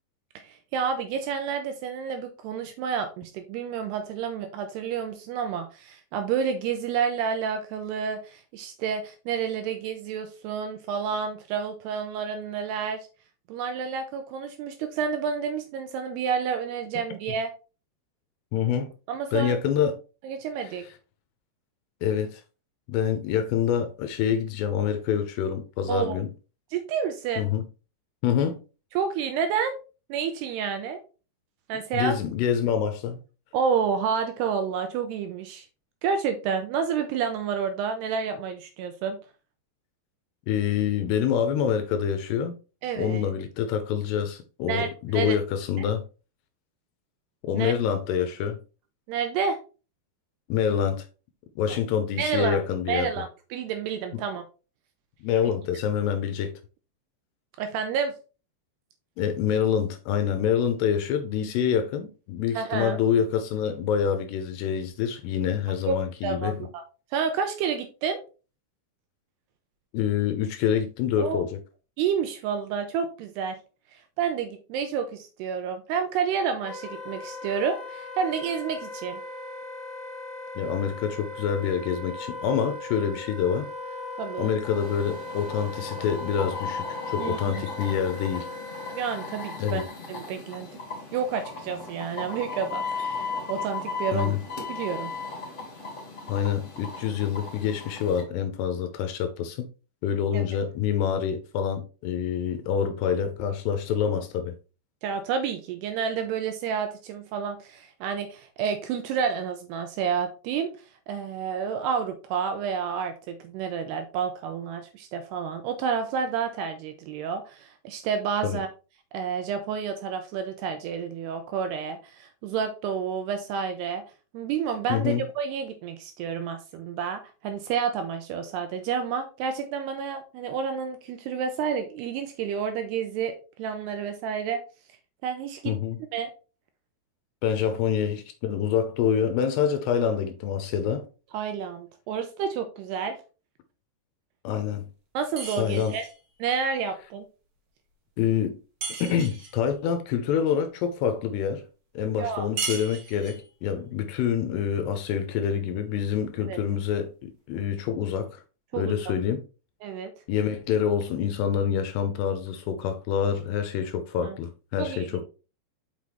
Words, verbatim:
Ya abi geçenlerde seninle bir konuşma yapmıştık. Bilmiyorum hatırlamıyor, hatırlıyor musun ama ya böyle gezilerle alakalı işte nerelere geziyorsun falan, travel planların neler. Bunlarla alakalı konuşmuştuk. Sen de bana demiştin sana bir yerler önereceğim diye. Hı hı. Ama Ben sonra yakında geçemedik. evet ben yakında şeye gideceğim, Amerika'ya uçuyorum pazar Oo. gün. Ciddi Hı misin? hı. Hı hı. Çok iyi. Neden? Ne için yani? Yani seyahat. Gez, gezme amaçlı. Oo, harika vallahi çok iyiymiş. Gerçekten. Nasıl bir planın var orada? Neler yapmayı düşünüyorsun? Ee, benim abim Amerika'da yaşıyor. Onunla Evet. birlikte takılacağız. O Ner doğu nerede? yakasında. O Ner Maryland'da yaşıyor. nerede? Maryland. Washington D C'ye Maryland. yakın bir yerde. Maryland. Bildim bildim tamam. Maryland desem hemen bilecektim. Efendim? E, Maryland. Aynen Maryland'da yaşıyor. D C'ye yakın. Büyük Hı ihtimal hı. doğu yakasını bayağı bir gezeceğizdir. Yine her Çok zamanki güzel gibi. valla. Sen kaç kere gittin? Ee, üç kere gittim, dört Oo, olacak. iyiymiş vallahi çok güzel. Ben de gitmeyi çok istiyorum. Hem kariyer amaçlı gitmek istiyorum hem de gezmek için. Ya Amerika çok güzel bir yer gezmek için, ama şöyle bir şey de var. Tabii. Amerika'da böyle otantisite biraz düşük. Çok otantik bir yer değil. Yani tabii ki ben Evet, de bir beklentim yok açıkçası yani Amerika'dan. Otantik bir yer aynen. olduğunu biliyorum. Aynen. üç yüz yıllık bir geçmişi var en fazla, taş çatlasın. Öyle Evet. olunca mimari falan e, Avrupa ile karşılaştırılamaz tabii. Ya tabii ki genelde böyle seyahat için falan yani e, kültürel en azından seyahat diyeyim. E, Avrupa veya artık nereler Balkanlar işte falan o taraflar daha tercih ediliyor. İşte bazen Tabii. e, Japonya tarafları tercih ediliyor. Kore, Uzak Doğu vesaire. Bilmiyorum Hı ben de hı. Japonya'ya gitmek istiyorum aslında. Hani seyahat amaçlı o sadece ama gerçekten bana hani oranın kültürü vesaire ilginç geliyor. Orada gezi planları vesaire. Sen hiç Hı hı. gittin mi? Ben Japonya'ya hiç gitmedim. Uzak Doğu'ya. Ben sadece Tayland'a gittim, Asya'da. Tayland. Orası da çok güzel. Aynen. Nasıldı o gece? Tayland. Neler yaptın? Ee, Tayland kültürel olarak çok farklı bir yer. En başta Ya. onu söylemek gerek. Ya bütün e, Asya ülkeleri gibi bizim Evet. kültürümüze e, çok uzak. Çok Öyle uzak. söyleyeyim. Evet. Yemekleri olsun, insanların yaşam tarzı, sokaklar, her şey çok Hı. farklı. Her Çok şey iyi. çok.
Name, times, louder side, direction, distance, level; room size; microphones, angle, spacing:
voice 1, 0.4-13.0 13.5-17.5 19.1-19.6 20.2-20.8 25.9-26.2 26.7-27.5 29.0-29.8 30.1-31.0 31.7-32.2 33.5-35.7 36.0-39.2 42.8-43.2 44.7-45.4 45.8-45.9 47.6-47.7 49.1-49.6 51.7-51.8 52.2-52.6 52.9-54.4 57.6-58.1 62.5-63.0 65.9-66.0 66.2-66.8 67.1-68.2 71.2-71.5 72.0-73.6 73.9-79.2 84.2-84.5 87.2-87.7 88.9-89.8 90.1-90.7 91.1-94.3 94.7-95.1 100.3-100.4 105.0-110.7 111.1-118.7 119.1-124.0 124.3-134.6 135.2-135.7 136.1-136.3 141.3-143.2 145.1-146.1 146.4-147.3 152.1-152.5 156.5-156.6 158.7-159.0 159.8-160.1 164.2-164.4 164.8-165.2, right 6 dB, 85° right, 2.5 m, -29 dB
voice 2, 18.5-18.9 19.3-20.0 22.0-22.4 22.9-26.3 27.4-27.6 28.2-28.6 31.9-33.2 40.5-42.5 43.0-46.0 47.4-48.6 50.5-51.1 51.6-53.1 54.1-54.2 55.2-56.5 59.2-66.5 69.9-71.6 80.6-83.7 84.4-88.5 89.6-89.9 94.1-94.4 96.3-99.7 100.0-104.5 118.4-118.6 124.9-125.3 135.7-136.0 137.4-141.1 144.4-144.9 145.6-145.9 148.2-148.6 149.0-151.6 152.0-158.4 158.8-159.4 160.3-165.2, left 8 dB, 80° left, 2.6 m, -26 dB
Wind instrument woodwind instrument, 76.6-89.3, left 2 dB, ahead, 1.7 m, -38 dB
sound 1, 84.6-98.2, left 4 dB, 30° left, 1.4 m, -36 dB
sound 2, 145.4-146.2 148.8-149.6 152.6-153.5, right 5 dB, 55° right, 1.7 m, -35 dB
6.2 x 5.8 x 3.4 m
omnidirectional pair, 5.2 m